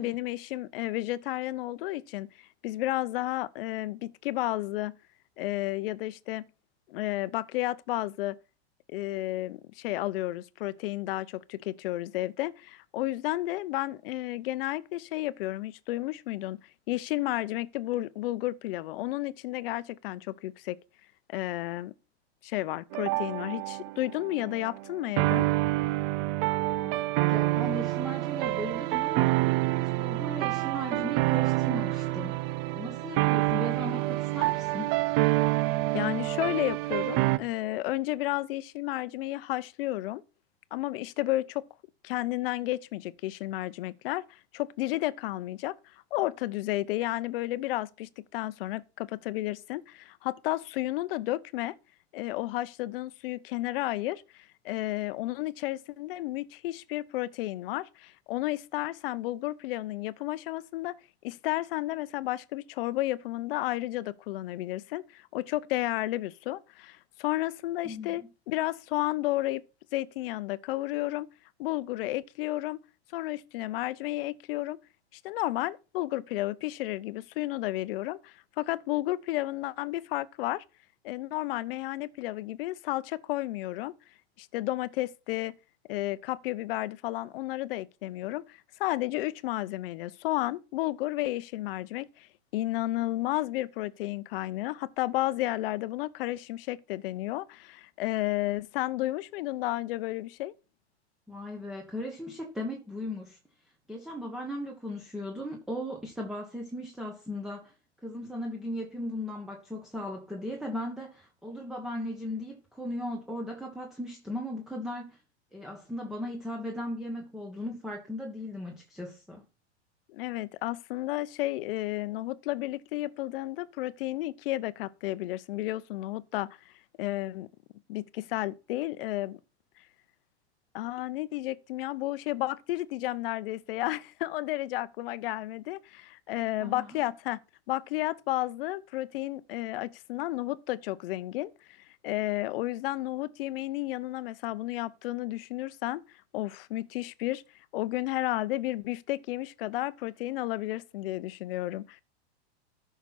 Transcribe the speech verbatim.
Benim eşim, eee, vejetaryen olduğu için biz biraz daha, eee, bitki bazlı, eee, ya da, işte, eee, bakliyat bazlı, eee, şey alıyoruz, protein daha çok tüketiyoruz evde. O yüzden de ben, eee, genellikle şey yapıyorum, hiç duymuş muydun? Yeşil mercimekli bur bulgur pilavı. Onun içinde gerçekten çok yüksek, eee, şey var, protein var. Hiç duydun mu ya da yaptın mı evde? Ya, ben yeşil mercimeğe bayılırım ama hiç bulgur ve yeşil mercimeği karıştırmamıştım. Nasıl yapıyorsun? Biraz anlatmak ister misin? Yani şöyle yapıyorum. Eee, önce biraz yeşil mercimeği haşlıyorum. Ama işte böyle çok kendinden geçmeyecek yeşil mercimekler. Çok diri de kalmayacak. Orta düzeyde yani böyle biraz piştikten sonra kapatabilirsin. Hatta suyunu da dökme. Eee, o haşladığın suyu kenara ayır. Eee, onun içerisinde müthiş bir protein var. Onu istersen bulgur pilavının yapım aşamasında, istersen de mesela başka bir çorba yapımında ayrıca da kullanabilirsin. O çok değerli bir su. Sonrasında Hı işte hı. biraz soğan doğrayıp zeytinyağında kavuruyorum. Bulguru ekliyorum. Sonra üstüne mercimeği ekliyorum. İşte normal bulgur pilavı pişirir gibi suyunu da veriyorum. Fakat bulgur pilavından bir farkı var. E, normal meyhane pilavı gibi salça koymuyorum. İşte domatesti, e, kapya biberdi falan onları da eklemiyorum. Sadece üç malzemeyle soğan, bulgur ve yeşil mercimek inanılmaz bir protein kaynağı. Hatta bazı yerlerde buna kara şimşek de deniyor. E, sen duymuş muydun daha önce böyle bir şey? Vay be, kara şimşek demek buymuş. Geçen babaannemle konuşuyordum. O işte bahsetmişti aslında. Kızım sana bir gün yapayım bundan bak çok sağlıklı diye de ben de olur babaanneciğim deyip konuyu or- orada kapatmıştım ama bu kadar e, aslında bana hitap eden bir yemek olduğunu farkında değildim açıkçası. Evet, aslında şey e, nohutla birlikte yapıldığında proteini ikiye de katlayabilirsin. Biliyorsun nohut da e, bitkisel değil. E, aa, ne diyecektim ya? Bu şey bakteri diyeceğim neredeyse ya. O derece aklıma gelmedi. E, Aha. bakliyat, heh. Bakliyat bazlı protein e, açısından nohut da çok zengin. E, o yüzden nohut yemeğinin yanına mesela bunu yaptığını düşünürsen, of müthiş bir o gün herhalde bir biftek yemiş kadar protein alabilirsin diye düşünüyorum.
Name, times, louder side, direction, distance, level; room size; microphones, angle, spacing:
voice 1, 0.0-4.9 5.4-6.5 6.9-8.4 8.9-16.6 16.9-20.8 21.3-21.9 22.4-25.5 35.9-40.2 40.7-41.6 42.0-51.7 52.1-61.0 61.2-69.6 69.9-71.3 71.6-72.8 73.1-74.8 75.2-80.6 81.0-83.9 84.4-85.6 85.9-92.3 92.5-100.5 120.1-126.6 127.0-127.5 127.9-129.4 130.7-137.4 137.7-141.5 142.0-146.0 146.3-147.4 147.7-152.0, left 17 dB, 55° left, 0.8 m, -32 dB
sound 1, 22.9-37.4, right 18 dB, 35° right, 0.6 m, -27 dB
voice 2, 26.4-32.4 32.7-34.9 67.8-68.3 101.3-103.4 103.9-107.7 108.0-115.2 115.5-119.4 136.6-137.0, equal, ahead, 1.4 m, -37 dB
13.5 x 6.0 x 4.3 m
hypercardioid pair, 130°, 33 cm